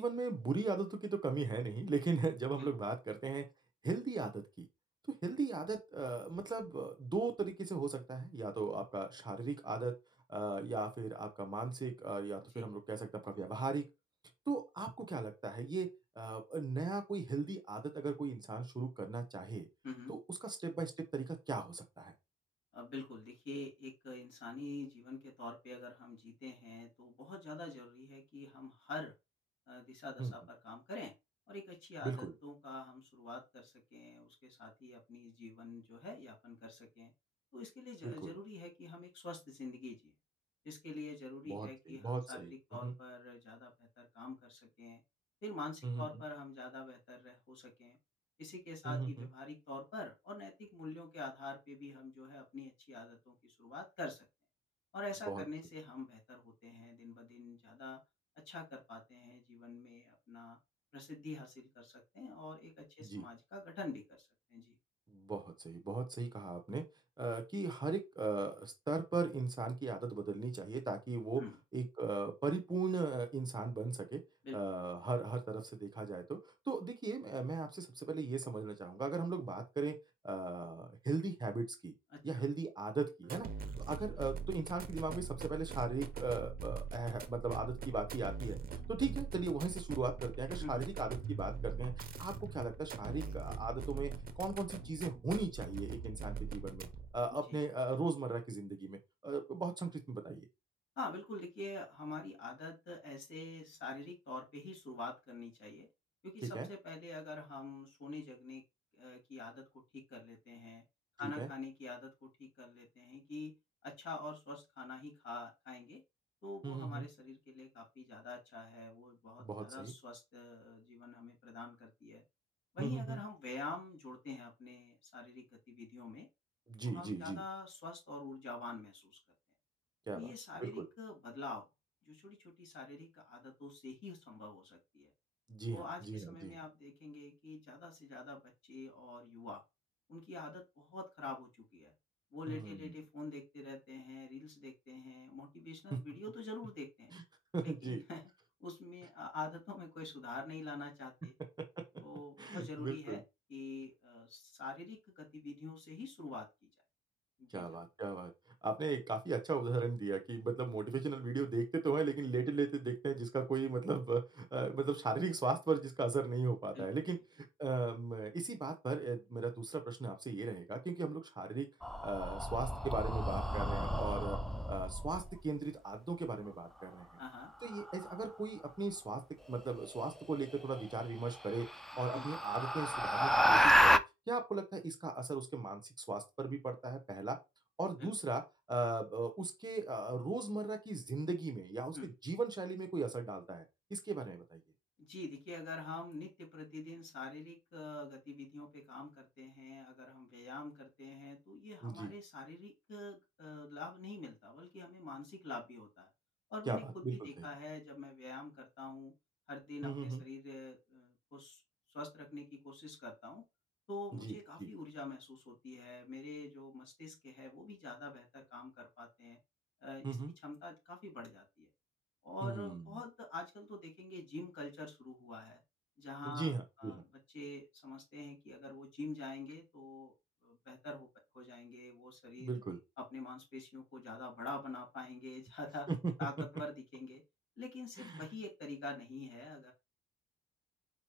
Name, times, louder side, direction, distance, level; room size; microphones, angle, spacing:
voice 1, 0.0-3.4 3.8-4.6 5.1-9.9 10.3-13.9 14.5-15.9 16.2-19.7 20.1-22.1 30.2-30.3 32.0-32.3 38.0-38.3 41.5-42.5 42.8-42.9 45.8-46.0 48.8-49.3 55.3-55.4 63.0-63.3 65.1-66.8 67.2-71.4 71.7-74.2 74.5-79.9 80.2-81.9 82.2-83.5 83.8-88.6 88.9-96.9 97.1-99.0 99.2-100.4 106.4-106.7 111.2-111.5 116.6-117.0 119.4-119.9 122.8-123.2 126.7-127.4 130.1-130.3 130.6-130.9 135.5-136.6 142.5-142.9 147.1-147.2 147.5-148.0 152.4-153.2 157.5-158.3 158.6-171.7 172.0-174.4 174.7-177.1 177.6-179.2 179.5-181.6 182.0-184.0 184.3-185.8 186.1-187.4 187.8-188.4 188.7-193.6 193.9-194.6 201.8-202.1 206.7-207.4 209.8-210.2 214.2-214.7 220.0-220.3 222.4-222.8 226.2-227.0 232.4-232.8 236.0-236.1 238.0-238.2, right 3 dB, 20° right, 0.9 m, -38 dB
voice 2, 22.7-29.1 29.7-31.1 31.5-37.1 37.5-40.1 40.6-45.0 45.4-48.0 48.4-54.3 54.9-58.0 58.5-60.6 60.9-64.8 71.4-71.6 74.4-74.6 90.6-90.9 97.5-97.6 101.0-105.9 106.2-108.6 109.0-109.6 109.9-110.8 111.2-113.5 113.8-116.0 116.4-122.2 122.7-126.3 126.8-129.2 130.1-131.7 132.0-135.1 135.7-138.4 138.7-139.6 140.1-141.9 142.3-147.1 147.6-148.2 148.6-151.3 152.0-153.2 153.5-156.7 157.4-157.7 162.1-162.2 166.7-167.1 177.2-177.5 181.9-182.3 188.0-188.1 191.9-192.1 195.0-206.1 206.5-209.1 209.5-211.6 211.9-213.5 213.9-219.4 219.8-220.1 220.4-221.7 222.2-225.6 226.0-230.1 230.4-231.1 231.3-232.5 233.0-235.9 236.2-237.2 237.6-239.7, left 2 dB, 70° left, 2.3 m, -47 dB
sound 1, 83.2-97.2, right 6 dB, 50° right, 0.6 m, -43 dB
sound 2, 171.8-175.3 177.6-178.1 180.2-180.3 180.8-180.9 181.4-184.0, equal, ahead, 0.3 m, -31 dB
4.5 x 2.9 x 2.9 m
cardioid pair, 90°, 20 cm